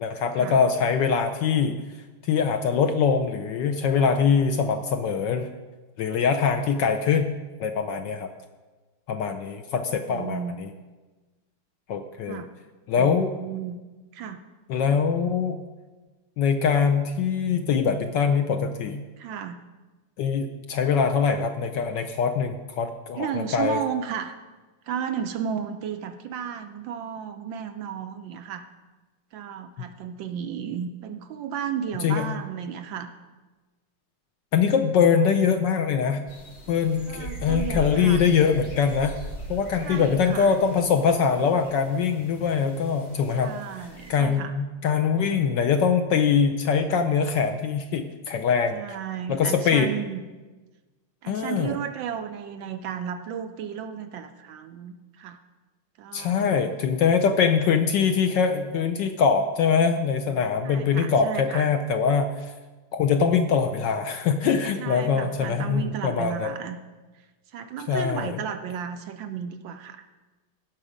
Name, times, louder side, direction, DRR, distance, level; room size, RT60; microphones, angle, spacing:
voice 1, 0.0-1.8 2.2-5.5 6.0-7.3 7.6-8.3 9.1-10.7 11.9-12.4 12.9-13.3 14.7-15.6 16.4-19.0 20.2-23.8 32.0-32.2 34.5-36.3 36.7-39.2 39.5-43.5 44.1-48.8 49.3-49.9 51.3-51.8 56.1-62.5 62.9-66.5 67.9-68.4, left 6 dB, 70° left, 6 dB, 1.1 m, -23 dB
voice 2, 10.1-10.5 12.3-12.5 12.9-13.8 14.1-14.4 19.2-19.6 23.1-24.4 24.9-28.6 29.3-33.1 37.1-38.2 39.8-40.5 43.3-44.5 48.7-50.2 51.2-55.4 56.0-56.5 60.6-61.7 64.8-66.8 67.5-70.0, right 8 dB, 75° right, 8 dB, 1.2 m, -33 dB
sound 1, 36.3-44.2, equal, 40° left, 2.0 m, -40 dB
16.0 x 5.9 x 5.0 m, 1.3 s
omnidirectional pair, 2.4 m